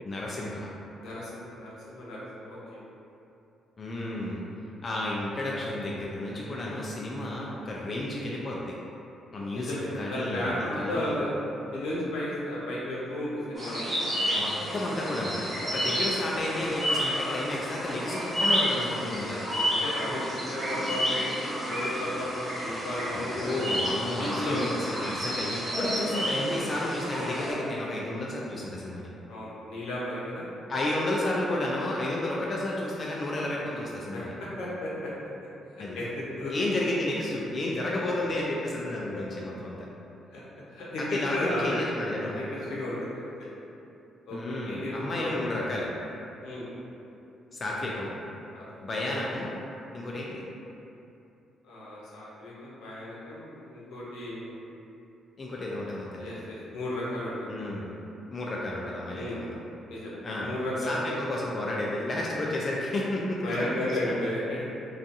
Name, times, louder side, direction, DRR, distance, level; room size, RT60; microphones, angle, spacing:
voice 1, 0.0-0.7 3.8-4.4 4.8-8.7 9.3-11.1 14.3-19.4 23.1-29.1 30.7-34.3 35.8-36.0 36.5-39.9 41.0-42.4 44.3-45.9 47.5-48.2 48.8-49.5 49.9-50.4 55.4-56.3 57.5-57.9 58.3-59.5 60.2-60.5 60.9-64.1, left 1 dB, 35° left, -4 dB, 0.3 m, -32 dB
voice 2, 1.0-2.8 9.5-11.3 11.7-13.8 19.2-23.6 24.2-24.6 29.3-30.5 34.1-35.1 35.9-36.5 39.1-39.2 40.3-40.4 40.7-41.8 42.2-43.5 44.2-44.4 44.6-45.5 46.4-46.7 48.5-48.6 51.6-54.5 56.2-57.5 59.1-59.4 59.9-61.2 63.4-64.7, left 1 dB, 85° left, -7 dB, 0.7 m, -34 dB
sound 1, 13.5-27.5, equal, 25° right, 1.2 m, -30 dB
2.4 x 2.4 x 2.6 m, 2.8 s
cardioid pair, 90°, 0 cm